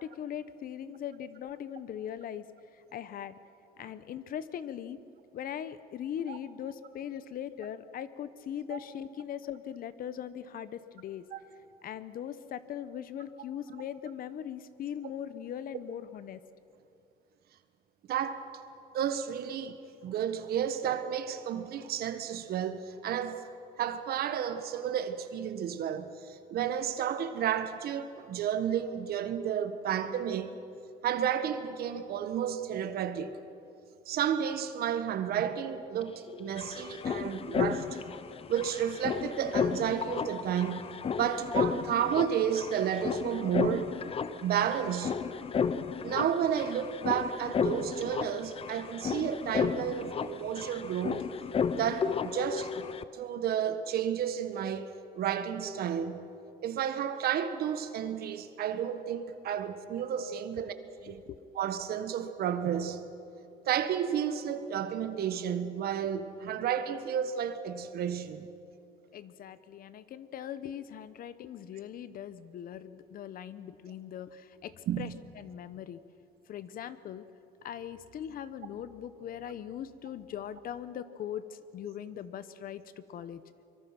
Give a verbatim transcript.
articulate feelings I did not even realize I had. And interestingly, when I reread those pages later, I could see the shakiness of the letters on the hardest days. And those subtle visual cues made the memories feel more real and more honest. That is really good. Yes, that makes complete sense as well. And I've have had a similar experience as well. When I started gratitude journaling during the pandemic, handwriting became almost therapeutic. Some days my handwriting looked messy and rushed, which reflected the anxiety of the time. But on calmer days, the letters were more balanced. Now, when I look back at those journals, I can see a timeline of emotional growth that just through the changes in my writing style. If I had typed those entries, I don't think I would feel the same connection or sense of progress. Typing feels like documentation, while handwriting feels like expression. Exactly, and I can tell these handwritings really does blur th- the line between the expression and memory. For example, I still have a notebook where I used to jot down the quotes during the bus rides to college.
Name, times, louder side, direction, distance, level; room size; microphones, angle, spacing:
voice 1, 0.0-2.4 2.9-3.4 3.8-5.0 5.3-11.2 11.8-16.4 61.3-61.4 69.1-76.0 76.5-77.2 77.6-83.4, left 9 dB, 60° left, 1.0 m, -40 dB
voice 2, 18.1-18.4 18.9-23.4 23.8-30.5 31.0-33.3 34.1-38.0 38.5-43.9 44.4-45.2 45.6-51.2 51.7-52.7 53.1-56.2 56.6-60.8 61.0-61.2 61.5-63.0 63.7-68.5 74.9-75.1, right 9 dB, 65° right, 1.5 m, -32 dB
sound 1, 36.0-36.1 36.3-53.0, left 6 dB, 35° left, 0.8 m, -33 dB
24.0 x 23.0 x 6.0 m
cardioid pair, 110°, 17 cm